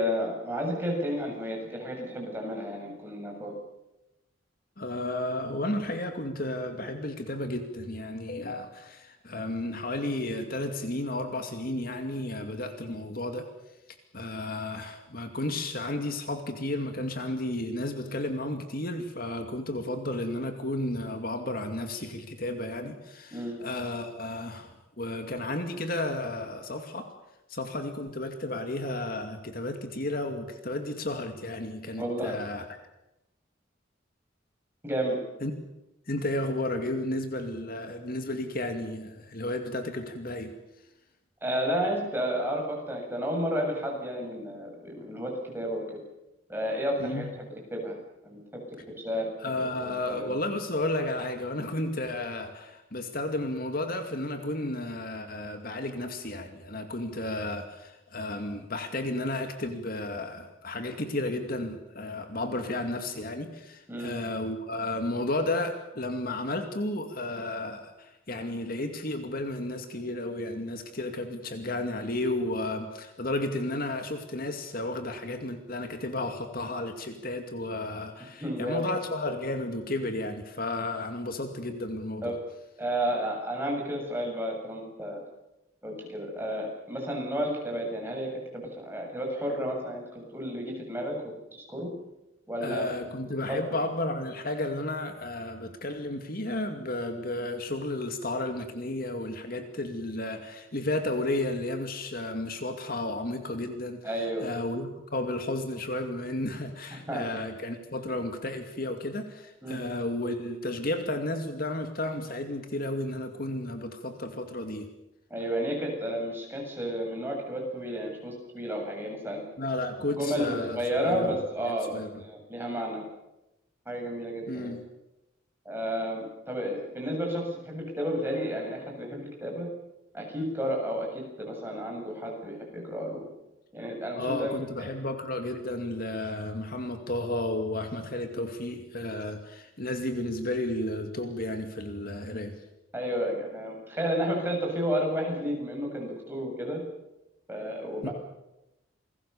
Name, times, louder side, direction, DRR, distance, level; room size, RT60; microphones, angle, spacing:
voice 1, 0.0-3.5 23.3-23.6 32.0-32.4 34.8-35.2 41.4-46.0 46.5-47.3 47.7-48.6 49.0-49.3 49.8-50.3 63.9-64.2 78.4-78.9 82.2-82.3 82.8-85.2 85.8-91.2 91.5-91.9 92.5-92.9 93.5-93.8 104.0-104.5 106.9-107.2 109.6-109.8 115.3-119.4 120.2-123.0 123.9-124.7 125.6-129.7 130.1-133.3 133.7-134.5 134.8-134.9 142.9-146.8 147.5-148.1, equal, 10° right, 0 dB, 7.7 m, -32 dB
voice 2, 4.8-13.5 14.1-27.1 27.5-32.7 35.4-35.5 36.1-40.5 47.0-47.3 49.4-82.3 92.6-104.1 104.4-114.9 119.6-121.4 121.9-122.1 124.5-124.8 134.2-142.5 148.0-148.1, left 1 dB, 50° left, 6 dB, 2.4 m, -33 dB
28.5 x 21.0 x 7.1 m, 0.94 s
head